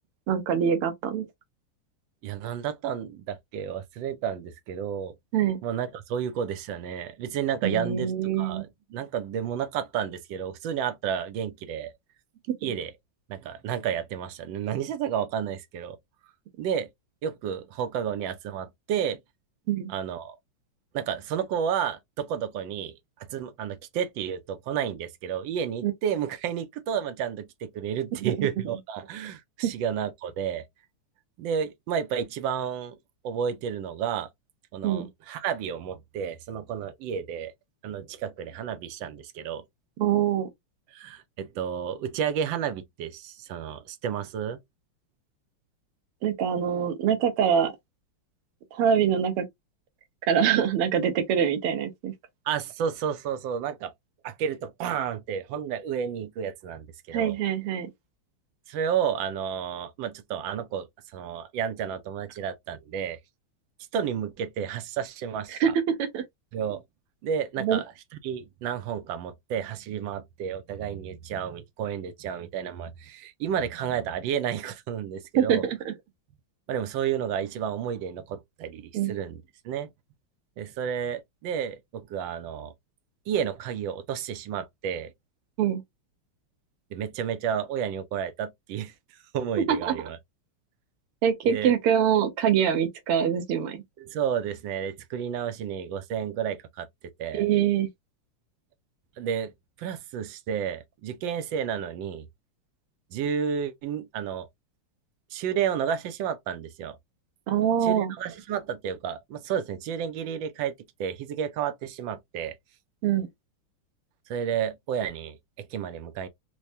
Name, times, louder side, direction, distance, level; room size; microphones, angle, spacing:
voice 1, 0.3-1.3 5.3-5.6 7.6-8.6 12.5-12.6 19.7-19.9 25.8-25.9 28.2-28.5 29.6-29.7 34.8-35.1 40.0-40.5 46.2-47.7 48.7-49.5 50.3-52.1 57.1-57.9 65.5-66.2 67.6-67.8 75.4-75.9 78.9-79.1 85.6-85.8 89.6-89.9 91.2-93.8 97.3-97.9 107.5-108.1 113.0-113.3, right 8 dB, 90° right, 1.8 m, -24 dB
voice 2, 2.2-5.2 5.6-8.1 8.4-11.9 12.6-12.9 13.3-16.0 16.6-16.9 17.2-19.2 19.9-20.4 20.9-30.7 31.4-33.0 33.2-34.3 34.7-37.5 37.8-39.6 40.9-44.6 52.5-53.9 54.2-57.4 58.7-60.9 61.1-63.2 63.9-65.7 66.5-66.8 67.2-67.9 68.2-75.7 76.7-79.9 80.6-82.7 83.3-85.1 86.9-88.9 89.3-90.2 91.4-91.7 94.0-96.9 97.2-97.4 99.2-99.5 99.8-102.3 103.1-104.5 105.3-107.0 107.8-112.5 114.3-116.3, right 8 dB, 70° right, 1.2 m, -31 dB
4.6 x 2.1 x 2.6 m
omnidirectional pair, 2.4 m